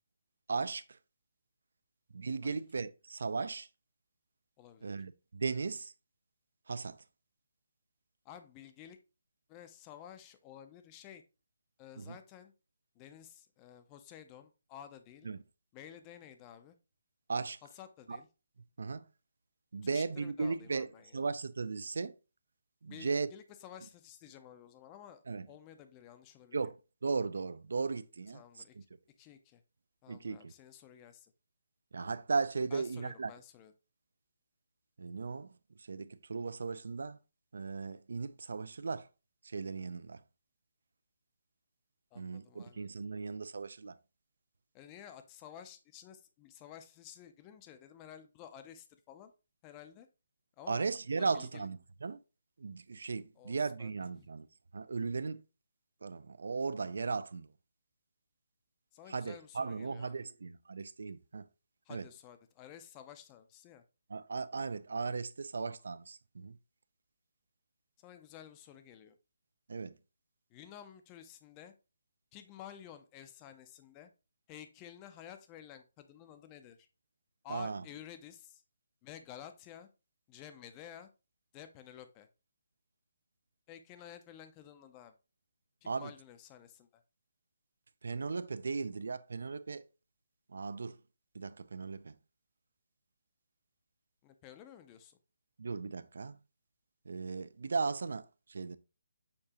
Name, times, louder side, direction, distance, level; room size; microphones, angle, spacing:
voice 1, 0.5-0.8 2.1-3.7 4.8-5.9 6.7-7.0 12.0-12.2 15.2-15.4 17.3-17.6 18.1-18.2 18.8-19.0 19.7-20.9 21.1-22.1 22.8-23.3 25.3-25.5 26.5-26.8 27.0-28.8 30.1-30.5 31.9-33.3 35.0-35.5 35.8-37.2 37.5-39.1 39.4-40.2 42.2-44.0 50.7-52.2 52.6-54.5 54.7-55.4 56.0-57.5 59.1-61.4 61.9-62.0 64.1-66.6 69.7-70.0 77.5-77.8 85.8-86.1 88.0-89.9 90.5-91.0 91.3-92.1 95.6-96.4 97.1-98.8, right 4 dB, 65° right, 0.3 m, -37 dB
voice 2, 4.6-4.9 8.2-9.0 9.5-11.2 11.8-12.5 13.0-15.3 15.7-16.8 17.7-18.3 19.8-21.2 22.9-26.6 28.3-28.7 29.2-29.6 30.0-31.3 32.7-33.7 42.1-42.9 44.7-49.3 49.6-50.1 50.6-50.9 51.2-51.7 53.4-53.9 54.2-54.3 58.9-60.1 61.9-63.8 68.0-69.2 70.5-71.7 72.3-74.1 74.5-76.9 77.4-78.6 79.0-79.9 80.3-81.1 81.5-82.3 83.7-85.1 85.8-87.0 94.2-95.2, left 10 dB, 15° left, 0.4 m, -52 dB
6.6 x 2.7 x 2.8 m
hypercardioid pair, 175°, 0 cm